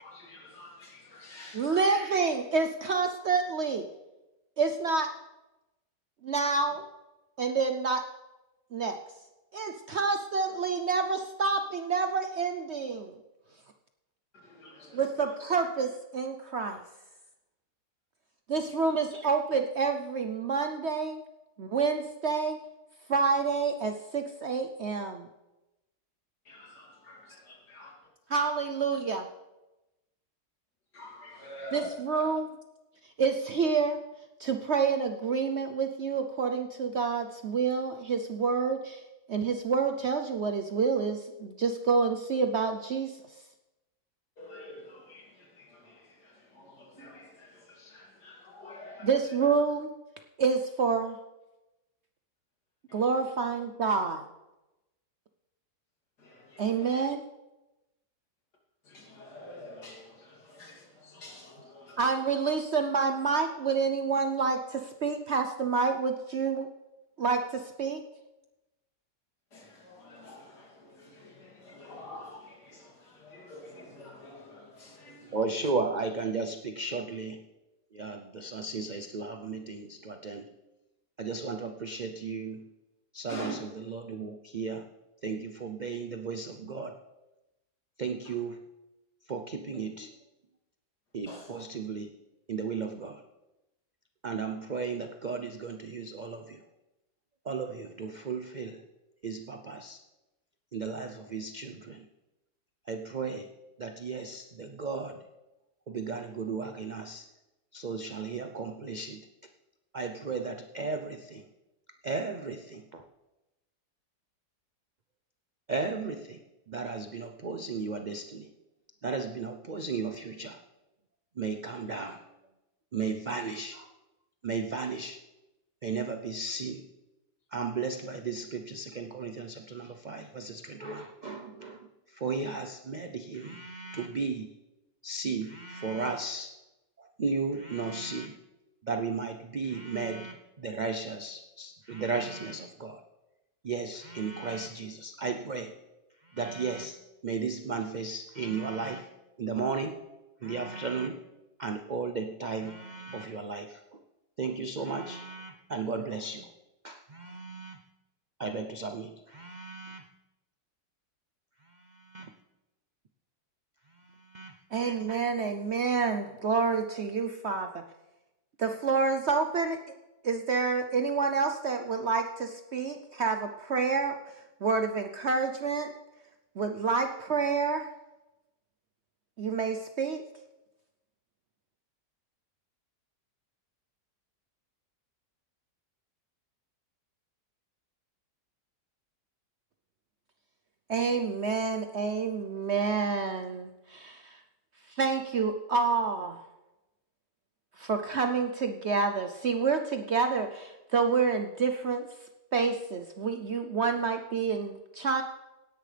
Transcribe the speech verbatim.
Living is constantly. It's not now and then not next. It's constantly, never stopping, never ending, with the purpose in Christ. This room is open every Monday, Wednesday, Friday at six a.m. Hallelujah. This room is here to pray in agreement with you according to God's will, His word. And His word tells you what His will is. Just go and see about Jesus. This room is for glorifying God. Amen. I'm releasing my mic. Would anyone like to speak? Pastor Mike, would you like to speak? Oh, sure. I can just speak shortly. Yeah, since I still have meetings to attend. I just want to appreciate you, servants of the Lord who are here. Thank you for obeying the voice of God. Thank you for keeping it positively in the will of God. And I'm praying that God is going to use all of you, all of you to fulfill His purpose in the lives of His children. I pray that yes, the God who began a good work in us, so shall He accomplish it. I pray that everything, everything, everything that has been opposing your destiny, that has been opposing your future, may come down, may vanish, may vanish, may never be seen. I'm blessed by this scripture, Second Corinthians chapter number five, verses twenty-one. For He has made Him to be sin for us who knew no sin, that we might be made the righteous, the righteousness of God. Yes, in Christ Jesus. I pray that yes, may this manifest in your life in the morning, in the afternoon, and all the time of your life. Thank you so much, and God bless you. I beg to submit. Amen, amen. Glory to you, Father. The floor is open. Is there anyone else that would like to speak, have a prayer, word of encouragement, would like prayer? You may speak. Amen, amen. Thank you all for coming together. See, we're together, though we're in different spaces. We, you, one might be in China,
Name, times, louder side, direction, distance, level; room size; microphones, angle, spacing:
voice 1, 0.0-1.8 14.4-15.0 18.5-18.7 26.4-27.9 28.3-28.4 30.9-32.2 44.4-49.1 52.9-53.2 56.2-57.1 58.8-62.1 69.5-75.4 83.3-83.6 88.2-88.3 91.3-91.6, left 1 dB, 75° left, 3.2 m, -47 dB
voice 2, 1.5-3.8 4.6-5.1 6.2-6.8 7.4-8.0 8.7-9.0 9.5-13.1 14.9-16.8 18.5-21.2 21.6-22.6 23.1-25.3 28.3-29.3 31.7-32.5 33.2-34.0 34.4-39.0 39.3-43.2 49.0-49.9 50.4-51.2 52.9-54.2 56.6-57.2 62.0-66.7 67.2-68.0 164.7-167.8 168.6-169.8 170.2-174.1 174.6-175.9 176.6-177.9 179.4-180.2 190.9-194.4 194.9-196.4 197.8-202.1 202.5-205.2, right 5 dB, 60° right, 0.7 m, -28 dB
voice 3, 75.3-77.4 77.9-80.6 81.2-82.7 83.1-84.9 85.2-87.0 88.0-88.6 89.3-90.1 91.1-92.1 92.5-93.2 94.2-96.6 97.4-98.8 99.2-100.0 100.7-102.1 102.9-103.5 103.8-105.2 105.9-107.3 107.7-109.3 109.9-111.5 112.0-113.1 115.7-118.5 119.0-120.6 121.4-122.2 122.9-123.9 124.4-125.2 125.8-126.9 127.5-134.5 135.0-136.5 137.0-138.4 138.8-143.0 143.6-145.7 146.2-149.1 149.4-150.0 150.4-151.2 151.6-154.0 154.4-156.5 156.8-157.8 158.4-160.0 161.6-162.3 163.9-164.5, right 4 dB, 85° right, 0.4 m, -35 dB
17.5 x 10.0 x 3.3 m
omnidirectional pair, 1.8 m